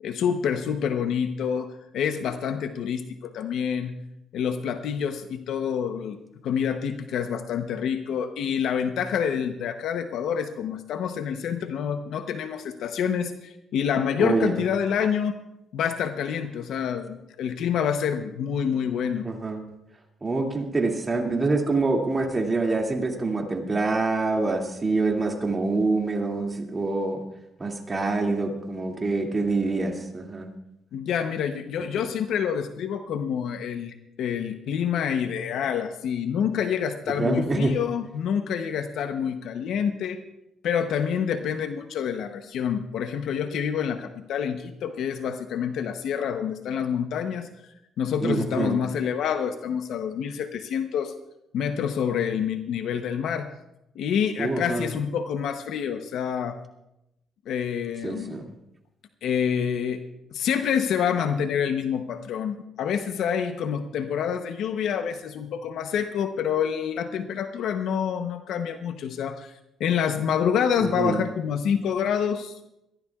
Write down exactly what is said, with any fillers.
Es súper, súper bonito, es bastante turístico también, eh, los platillos y todo, comida típica es bastante rico. Y la ventaja del- de, acá de Ecuador es como estamos en el centro, no, no tenemos estaciones y la mayor cantidad Uh, del año va a estar caliente, o sea, el clima va a ser muy, muy bueno. ajá. Oh, qué interesante. Entonces, ¿cómo, cómo es el clima? ¿Ya siempre es como templado, así, o es más como húmedo, sí, o más cálido? Como que, ¿qué dirías? Ajá. Ya, mira, yo, yo, yo siempre lo describo como el, el clima ideal, así. Nunca llega a estar Ajá. muy frío, nunca llega a estar muy caliente, pero también depende mucho de la región. Por ejemplo, yo que vivo en la capital, en Quito, que es básicamente la sierra donde están las montañas, nosotros estamos Ujú. más elevados, estamos a dos mil setecientos metros sobre el mi- nivel del mar. Y Uh, acá sí es ajá. un poco más frío, o sea, eh, Sí, sí. eh, siempre se va a mantener el mismo patrón. A veces hay como temporadas de lluvia, a veces un poco más seco, pero el- la temperatura no, no cambia mucho. O sea, en las madrugadas va a bajar Ujú. como a cinco grados,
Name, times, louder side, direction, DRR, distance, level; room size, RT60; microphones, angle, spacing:
voice 1, 0.0-1.7 1.9-3.9 4.3-6.2 6.4-15.4 15.7-19.3 30.9-40.2 40.6-47.5 48.0-51.1 51.5-53.5 54.0-56.6 57.5-58.3 59.2-60.0 60.3-69.5 69.8-72.6, left 7 dB, 80° left, 8 dB, 0.8 m, -27 dB
voice 2, 14.2-14.5 19.2-19.7 20.2-27.2 27.6-30.5 32.0-32.1 37.2-37.7 48.2-48.8 54.4-54.9 58.0-58.4 70.8-71.2, right 3 dB, 25° right, 1 dB, 2.3 m, -26 dB
22.5 x 15.0 x 2.4 m, 0.87 s
cardioid pair, 90°, 0 cm